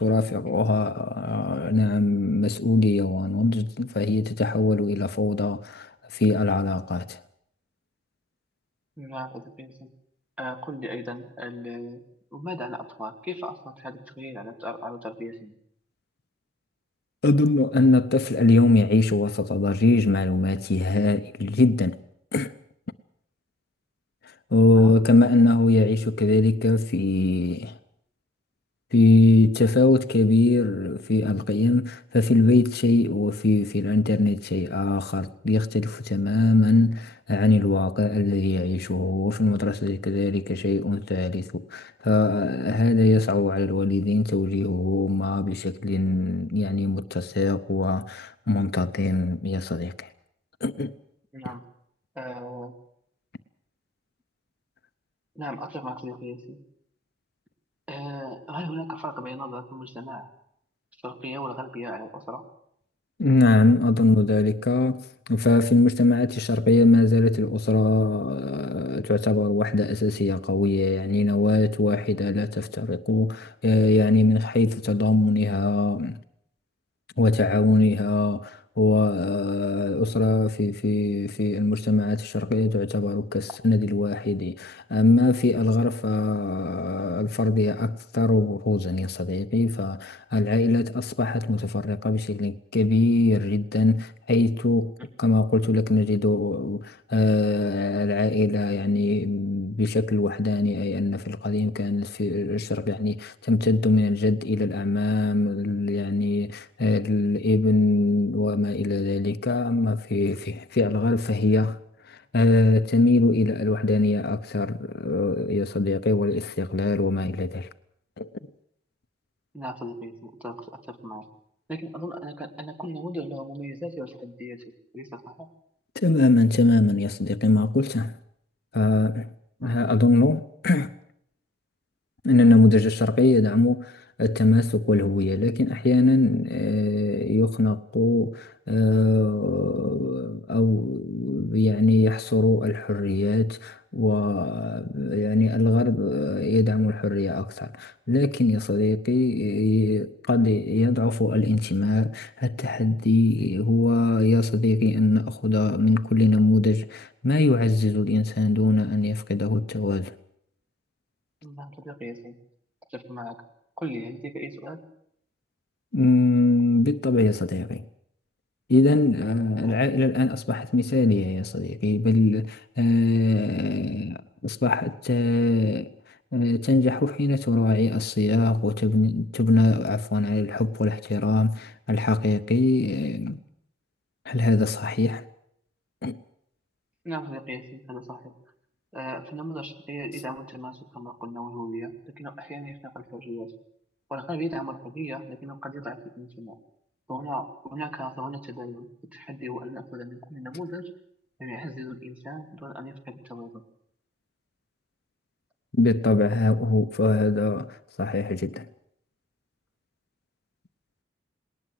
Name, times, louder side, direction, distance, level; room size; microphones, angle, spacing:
voice 1, 0.0-7.2 17.2-22.0 22.3-22.5 24.2-27.8 28.9-50.1 50.6-50.9 63.2-76.2 77.2-94.9 95.2-111.8 112.1-117.7 118.2-118.3 126.0-128.2 128.7-129.3 129.6-130.9 132.2-160.1 165.9-167.8 168.7-175.9 176.3-183.4 184.3-185.2 186.0-186.2 205.8-208.7, left 2 dB, 60° left, 0.8 m, -22 dB
voice 2, 9.0-9.9 10.4-12.0 12.3-15.5 24.7-25.0 51.3-51.6 52.1-52.7 55.3-56.6 57.9-60.3 61.0-62.4 119.5-121.3 121.7-124.6 124.9-125.5 129.6-129.8 161.4-162.4 162.9-163.4 163.8-164.9 169.6-169.7 187.0-188.3 188.9-193.5 194.1-196.6 197.1-200.9 201.4-203.6, equal, 10° right, 2.6 m, -37 dB
20.0 x 19.0 x 7.8 m
head